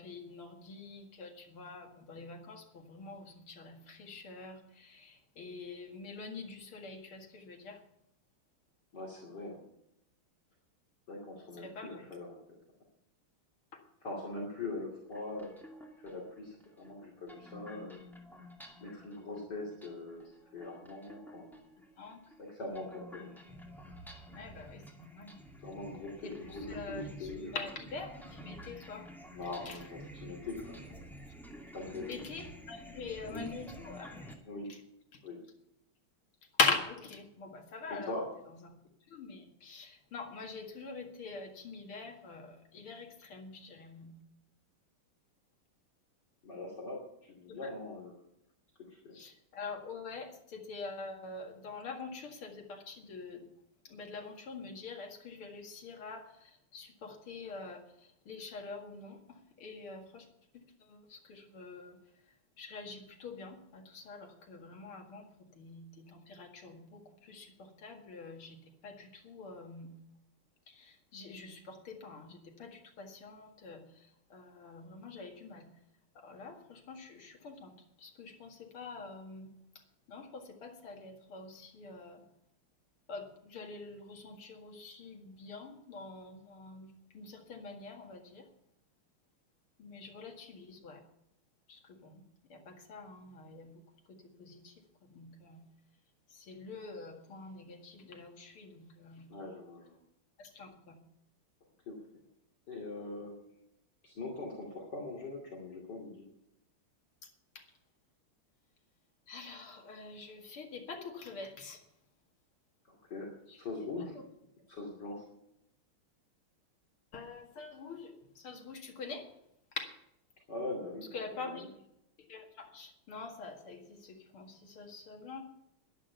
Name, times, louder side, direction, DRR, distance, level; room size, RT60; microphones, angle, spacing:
voice 1, 0.0-7.8 11.6-12.0 22.0-22.2 24.3-25.4 26.2-26.4 26.7-29.0 29.7-29.8 32.1-34.3 36.6-38.1 39.1-44.1 47.5-47.7 49.1-53.4 53.8-57.8 58.3-59.2 59.6-60.2 60.9-62.0 62.6-69.9 70.7-73.8 74.3-75.6 76.2-77.7 78.0-79.5 80.1-82.2 83.1-86.9 87.1-88.5 89.8-91.0 91.7-92.2 92.5-93.7 94.1-94.7 95.1-95.6 96.3-99.3 100.4-101.0 109.3-111.8 114.2-114.3 117.1-119.3 119.8-119.9 121.1-121.7 122.3-125.4, left 4 dB, 75° left, 3 dB, 2.8 m, -44 dB
voice 2, 8.9-9.6 11.1-12.6 14.0-15.5 16.0-18.0 18.8-21.6 22.4-23.3 25.6-27.6 29.3-31.0 31.7-32.2 33.2-33.4 34.5-34.7 35.2-35.4 37.9-38.3 46.4-48.2 48.9-49.2 99.3-100.0 101.9-102.0 102.7-103.4 104.0-106.3 112.9-113.3 113.6-114.2 114.7-115.2 120.5-121.7, left 2 dB, 50° left, -2 dB, 3.2 m, -42 dB
sound 1, 15.1-34.4, equal, ahead, 1.7 m, -50 dB
11.5 x 11.0 x 7.0 m, 0.79 s
omnidirectional pair, 2.4 m